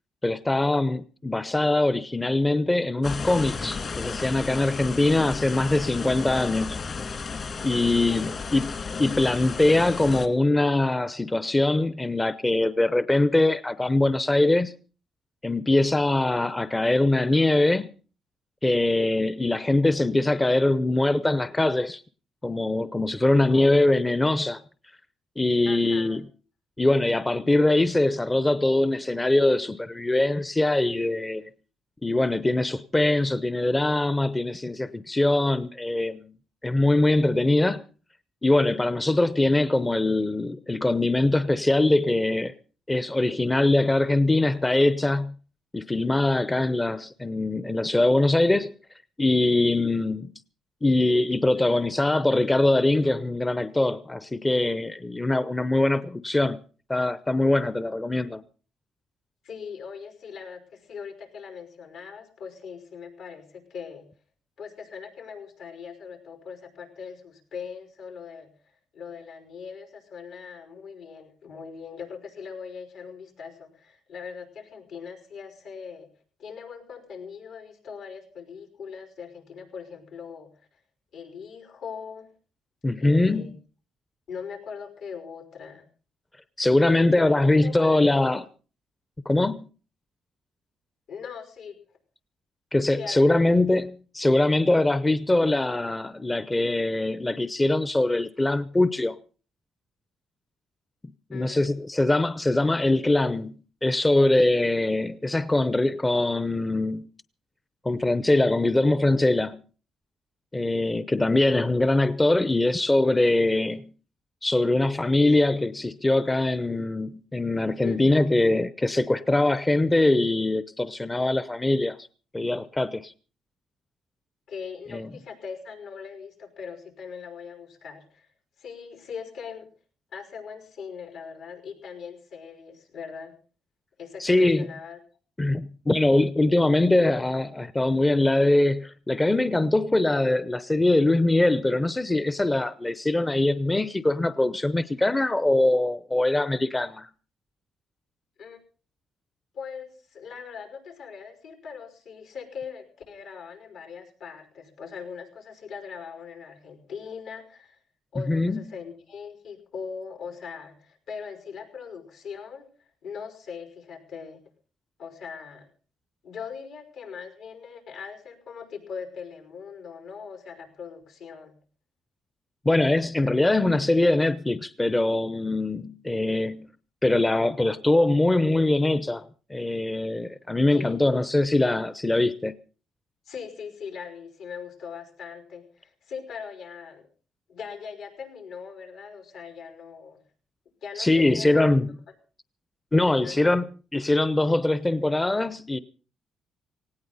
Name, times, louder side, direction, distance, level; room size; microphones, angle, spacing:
voice 1, 0.2-6.8 7.6-8.7 9.0-14.7 15.4-17.9 18.6-22.0 22.4-24.6 25.4-26.3 26.8-31.5 32.0-36.3 36.6-37.8 38.4-42.5 42.9-45.3 45.7-48.7 49.2-50.3 50.8-56.6 56.9-58.4 82.8-83.6 86.6-88.5 89.3-89.7 92.7-99.2 101.3-107.1 107.8-109.6 110.5-113.9 114.4-122.0 122.3-123.1 124.9-125.1 134.2-134.7 135.4-147.1 158.3-158.6 172.6-176.7 177.0-182.5 191.0-191.9 192.9-193.7 193.9-195.8, left 2 dB, 15° left, 0.7 m, -22 dB
sound 1, 3.0-10.3, left 5 dB, 45° left, 2.3 m, -34 dB
voice 2, 8.1-9.2 23.5-23.7 25.7-26.2 51.6-52.0 59.4-64.1 64.6-76.1 76.4-80.7 81.1-82.3 83.0-83.5 84.3-85.8 86.8-87.3 87.6-88.0 91.1-91.8 92.9-93.5 101.3-101.7 117.8-118.2 124.5-128.3 128.6-129.7 130.1-133.4 134.0-135.0 148.4-148.6 149.5-157.8 158.1-162.7 163.0-164.4 165.0-165.7 166.2-171.5 180.7-181.0 183.3-187.1 187.5-190.2 190.8-191.6 193.2-193.6, left 6 dB, 80° left, 5.6 m, -40 dB
18.5 x 17.0 x 4.1 m
cardioid pair, 90°, 0 cm